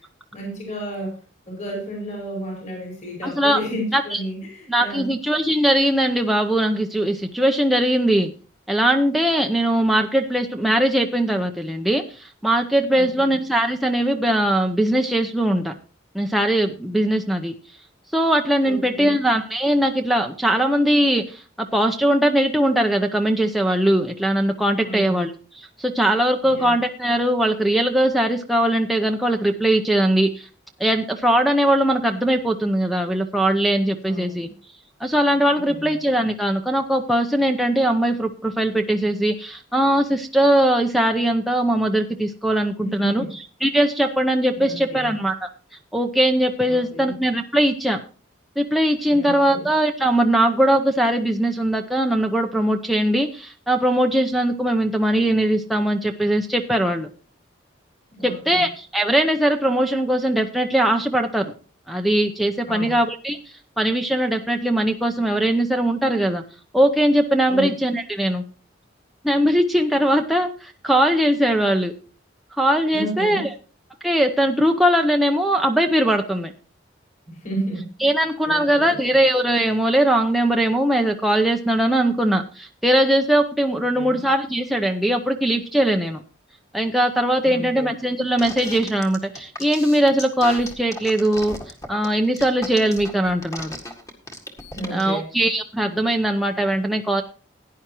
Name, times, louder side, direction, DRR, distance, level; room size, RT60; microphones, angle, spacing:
voice 1, 0.3-1.2 1.5-5.1 12.9-13.3 18.6-19.2 24.8-25.2 26.4-26.8 34.1-34.5 35.5-35.9 42.8-43.3 44.5-45.1 46.7-47.2 49.1-49.6 58.2-58.6 62.7-63.0 67.5-67.7 72.9-73.5 77.3-78.1 78.4-79.0 83.9-84.2 87.4-87.9 94.7-95.3, right 1 dB, 35° left, -1 dB, 4.9 m, -32 dB
voice 2, 3.2-3.6 3.9-4.2 4.7-8.3 8.7-15.7 16.1-17.5 18.1-30.5 30.8-34.5 35.0-43.2 43.6-45.5 45.9-48.0 48.6-57.1 58.2-61.5 61.9-63.4 63.8-66.4 66.7-68.4 69.2-71.9 72.6-73.5 74.0-76.5 78.0-86.2 86.7-91.6 91.9-93.8 94.9-97.2, right 1 dB, ahead, 2 dB, 0.6 m, -20 dB
sound 1, 88.4-95.1, left 1 dB, 15° left, 1.8 m, -35 dB
16.5 x 10.0 x 3.0 m, 0.36 s
head